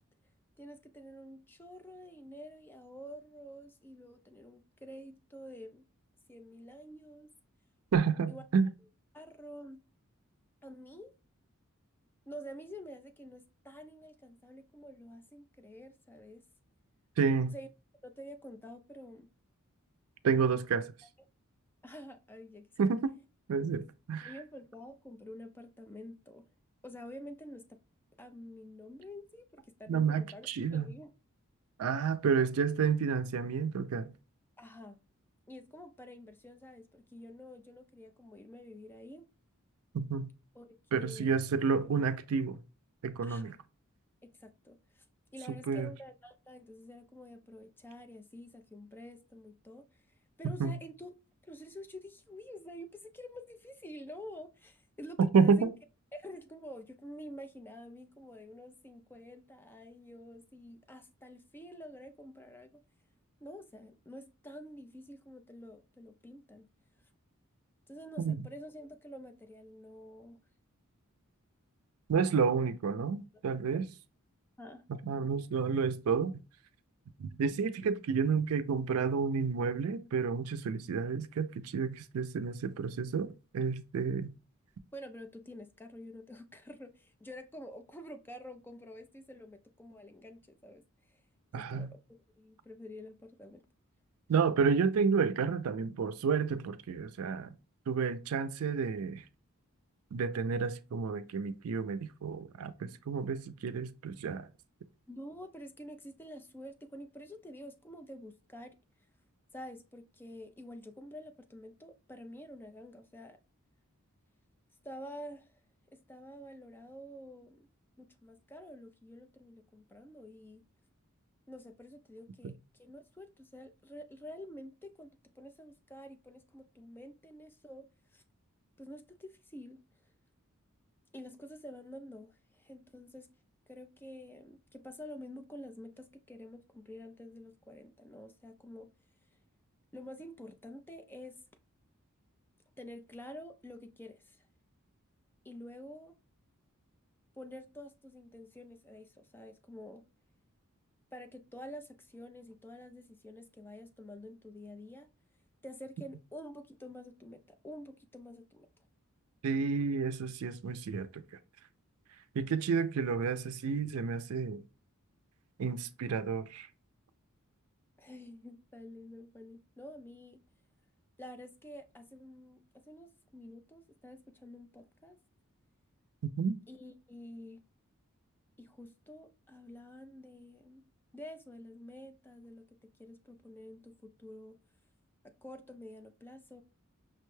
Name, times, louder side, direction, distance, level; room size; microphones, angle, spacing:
voice 1, 0.6-5.8 6.3-7.3 8.3-8.4 9.1-9.8 10.6-11.1 12.3-16.4 17.5-17.7 18.0-19.3 21.8-22.9 24.2-26.4 26.8-27.8 28.2-31.1 34.6-35.0 35.5-39.2 40.6-41.4 43.2-43.5 44.2-45.0 45.3-49.9 50.4-51.1 51.4-55.7 56.1-62.8 63.4-66.7 67.9-70.4 72.4-72.5 73.7-73.8 74.6-74.8 84.9-90.8 91.1-91.2 91.6-92.0 92.4-93.6 105.1-108.8 109.5-113.4 114.8-115.5 115.9-117.7 118.0-120.6 121.5-128.2 128.8-129.8 131.1-133.3 133.7-138.9 139.9-141.4 142.8-144.4 145.4-146.1 147.4-150.0 151.1-155.1 155.6-158.7 168.0-170.4 171.2-175.2 176.7-177.6 178.6-180.8 181.1-184.6 185.2-186.6, equal, 10° left, 0.4 m, -49 dB
voice 2, 7.9-8.7 17.2-17.5 20.2-20.9 22.8-23.1 23.5-24.3 29.9-30.9 31.8-34.1 39.9-40.3 40.9-42.6 43.0-43.6 45.5-45.9 50.4-50.8 55.3-55.7 68.2-68.5 72.1-73.9 75.0-76.4 77.2-84.3 91.5-91.9 94.3-97.5 97.9-99.2 100.1-104.5 122.4-122.5 159.4-161.2 162.4-164.6 165.6-166.7 176.4-176.6, right 5 dB, 85° right, 0.4 m, -30 dB
5.9 x 2.2 x 3.1 m
head